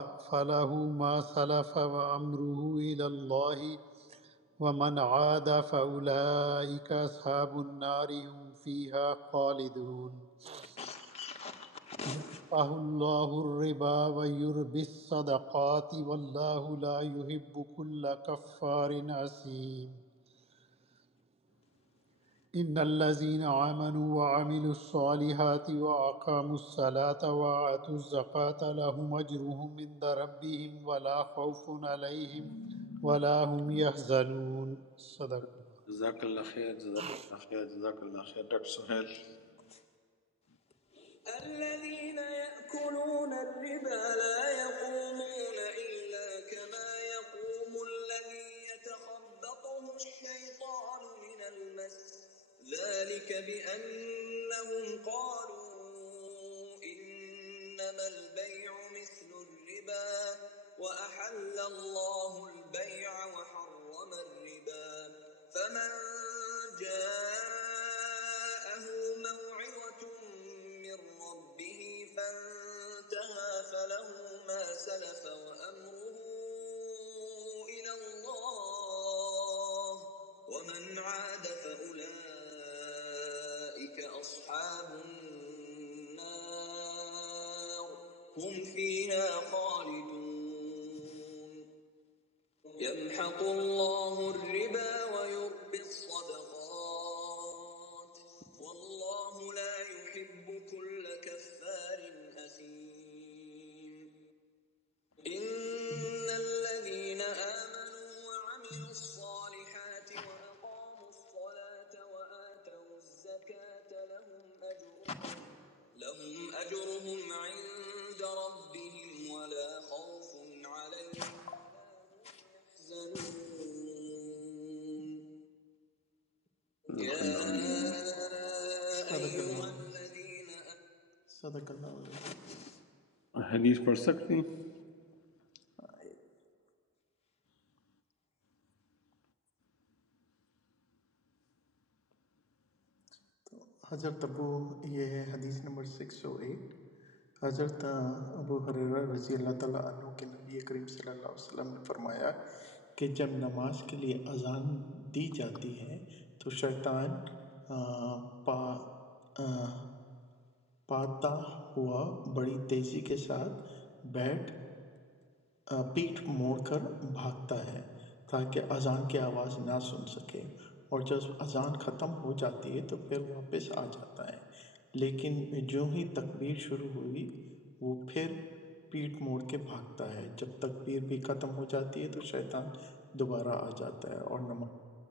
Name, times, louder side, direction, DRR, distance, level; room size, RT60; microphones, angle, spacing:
voice 1, 0.0-3.8 4.6-10.7 12.1-12.2 12.5-20.0 22.5-32.5 33.0-35.4 37.0-37.2, right 2 dB, 30° right, 13 dB, 0.5 m, -32 dB
voice 2, 10.8-12.4 39.7-39.8 40.9-91.8 92.6-104.3 105.2-125.4 126.8-130.7 131.3-132.8 135.8-136.2 143.5-146.6 147.4-157.2 157.7-158.8 159.3-159.8 160.9-164.4 165.7-177.3 177.8-178.4 178.9-184.6, left 2 dB, 30° left, 4 dB, 1.7 m, -39 dB
voice 3, 32.4-33.2 33.7-33.8 35.9-37.0 37.3-39.3 126.9-127.9 133.3-134.5, left 4 dB, 75° left, 13 dB, 0.8 m, -34 dB
22.0 x 21.0 x 8.8 m, 2.1 s
head